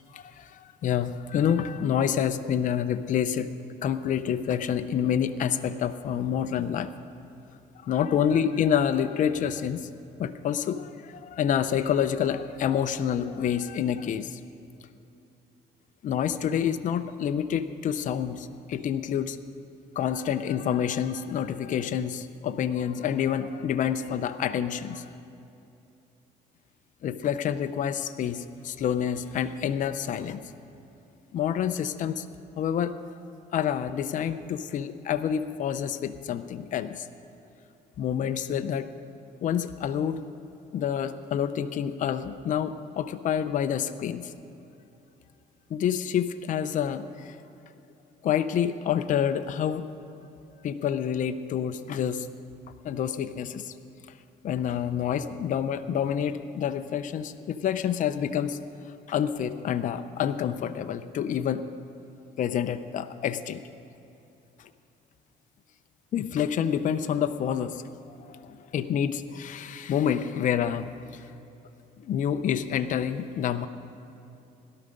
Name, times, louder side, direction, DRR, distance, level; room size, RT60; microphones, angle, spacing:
voice 1, 0.1-3.5 3.8-6.9 7.8-9.9 10.2-14.4 16.0-19.4 20.0-25.1 27.0-30.4 31.3-32.3 32.6-32.9 33.5-37.1 38.0-38.9 39.4-40.2 40.7-44.3 45.7-47.4 48.2-49.9 50.6-52.3 52.8-53.7 54.4-58.6 59.1-61.7 62.4-63.6 64.6-64.7 66.1-67.8 68.1-71.2 72.0-73.7, left 9 dB, 50° left, 9 dB, 0.6 m, -28 dB
17.0 x 12.0 x 5.3 m, 2.9 s
cardioid pair, 110°, 17 cm